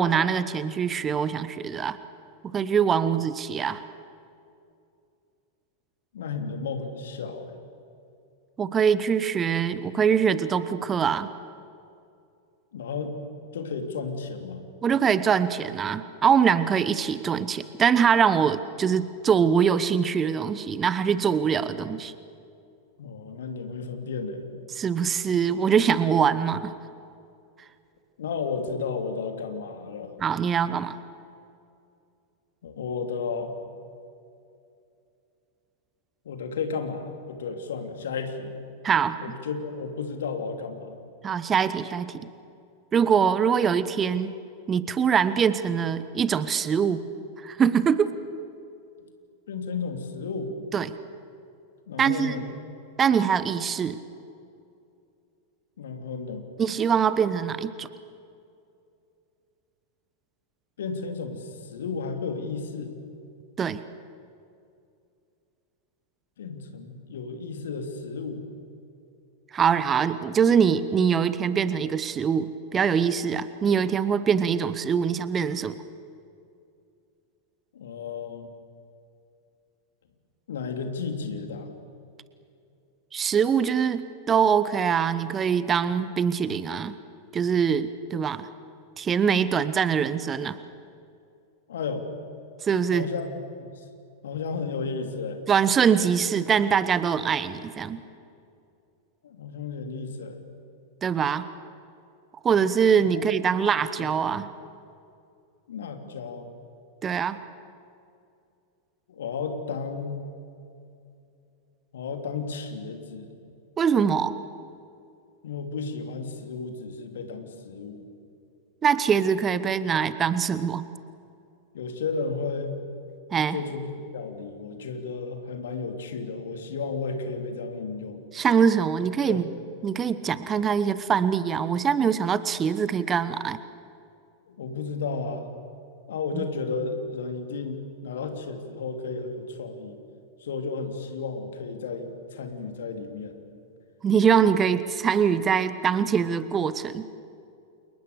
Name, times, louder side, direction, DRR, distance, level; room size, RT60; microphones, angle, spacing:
voice 1, 0.0-2.0 2.4-3.8 8.6-11.3 14.8-22.1 24.8-26.7 30.2-30.9 38.8-39.2 41.2-42.1 42.9-44.3 44.7-47.0 47.4-48.1 50.7-50.9 52.0-52.4 53.0-54.0 56.6-57.9 63.6-63.8 69.5-75.8 83.1-86.9 87.3-88.5 89.0-90.6 92.6-93.1 95.5-98.0 101.0-101.4 102.4-104.5 107.0-107.4 113.8-114.4 118.8-120.8 123.3-123.6 128.3-129.5 129.8-133.6 136.4-136.5 144.0-147.1, right 7 dB, 20° right, 14 dB, 1.1 m, -23 dB
voice 2, 6.1-7.5 12.7-13.2 13.5-14.7 23.0-24.5 28.2-30.1 32.6-33.5 36.2-38.5 39.2-40.9 49.5-50.5 51.9-52.5 55.8-56.4 60.8-62.9 66.4-68.4 77.7-78.5 80.5-81.7 91.7-92.1 92.9-93.3 93.6-93.7 94.2-95.4 99.2-100.4 103.0-103.1 104.0-104.1 105.7-106.5 109.1-110.3 111.9-113.4 115.4-118.1 121.7-122.7 123.5-128.2 129.3-129.4 134.5-135.5 136.1-140.0 140.4-143.4, left 4 dB, 60° left, 6 dB, 3.3 m, -33 dB
29.5 x 28.5 x 6.8 m, 2.5 s
figure-of-eight pair, 90°, 0 cm